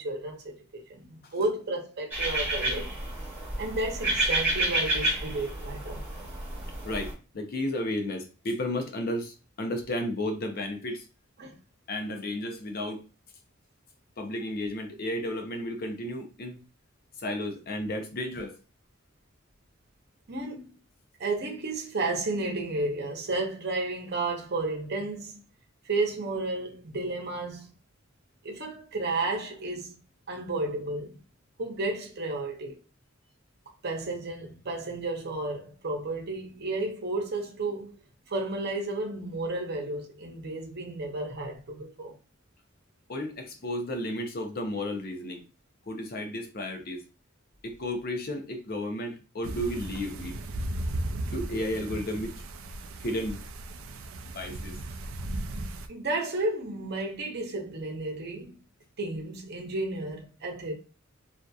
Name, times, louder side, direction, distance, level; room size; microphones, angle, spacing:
voice 1, 0.0-2.9 3.6-6.0 11.4-11.6 20.3-20.7 21.2-25.4 25.8-27.7 28.4-30.0 30.3-31.2 31.6-32.7 33.8-38.0 38.3-42.1 55.9-58.6 59.0-60.7, right 2 dB, 55° right, 0.7 m, -32 dB
sound 1, 2.1-7.1, right 1 dB, 10° right, 1.1 m, -30 dB
voice 2, 6.8-11.1 11.9-13.0 14.2-16.6 17.2-18.6 43.1-45.4 45.9-47.0 47.6-50.3 51.3-52.4 53.0-53.4 54.3-54.8, left 1 dB, 50° left, 0.5 m, -33 dB
sound 2, 49.4-55.9, right 1 dB, 90° right, 0.4 m, -36 dB
2.7 x 2.3 x 2.3 m
head